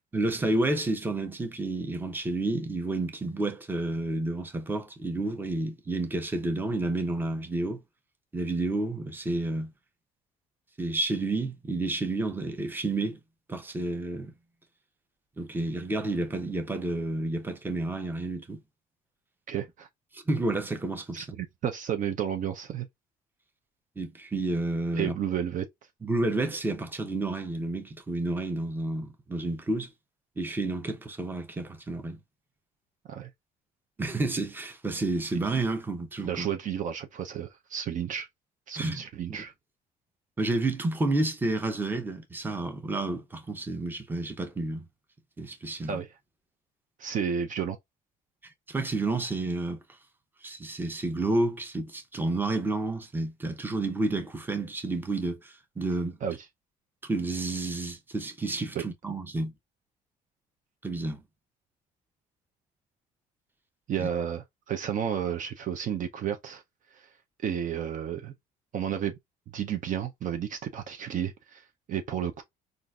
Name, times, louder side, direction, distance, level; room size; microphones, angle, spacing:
voice 1, 0.1-7.8 8.3-9.7 10.8-13.2 13.5-14.3 15.4-18.6 20.1-21.4 24.0-25.2 26.0-29.9 30.4-32.2 34.0-36.5 38.8-39.0 39.3-39.4 40.4-44.9 45.4-46.0 48.7-49.8 50.4-56.2 57.0-59.5 60.8-61.2 64.0-64.1, right 2 dB, 10° right, 0.7 m, -30 dB
voice 2, 19.5-19.9 21.1-22.9 24.9-25.7 33.1-33.3 36.2-38.3 38.7-39.5 45.9-46.1 47.0-47.8 56.2-56.4 58.7-58.8 63.9-66.6 66.9-67.1 67.4-68.3 68.7-69.2 69.5-72.4, right 9 dB, 50° right, 0.5 m, -32 dB
3.8 x 2.5 x 2.3 m
cardioid pair, 110°, 17 cm